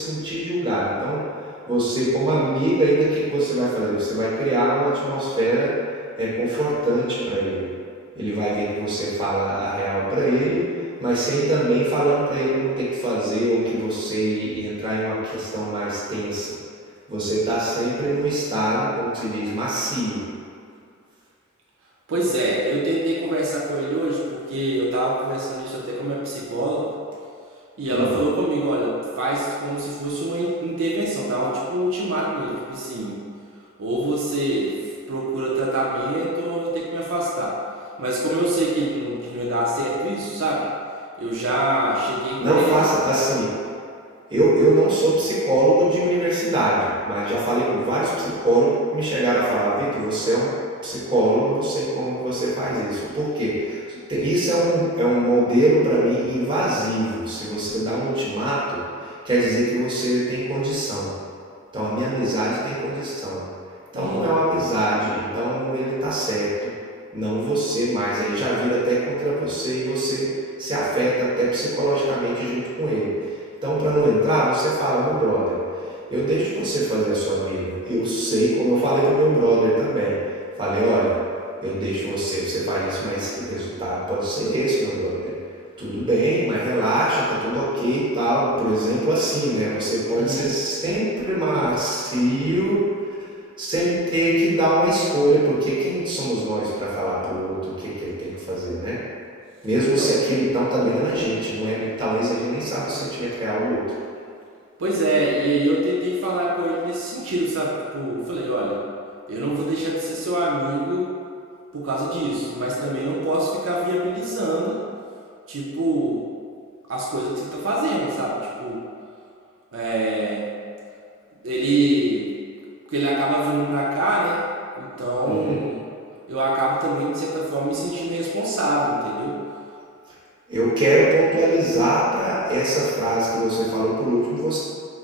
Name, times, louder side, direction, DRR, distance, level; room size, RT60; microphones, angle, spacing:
voice 1, 0.0-5.8 6.2-7.7 8.1-16.6 17.1-20.2 27.9-28.1 42.4-43.5 44.3-50.5 50.8-61.1 61.7-63.4 63.9-66.7 67.1-70.3 70.6-80.2 80.6-81.2 81.6-85.3 85.8-92.9 93.6-99.0 99.6-103.9 125.2-125.6 130.5-134.6, right 1 dB, 25° right, -8 dB, 1.1 m, -22 dB
voice 2, 22.1-26.9 27.8-33.2 33.8-34.8 35.1-37.6 38.0-40.7 41.2-42.9 63.9-64.3 90.2-90.5 99.9-100.1 104.8-108.8 109.3-111.1 111.7-114.8 115.5-116.3 116.9-118.8 119.7-120.5 121.4-122.3 122.9-124.5 124.8-125.8 126.3-129.4, right 1 dB, 70° right, -4 dB, 0.5 m, -24 dB
4.9 x 2.0 x 3.9 m, 2.3 s
head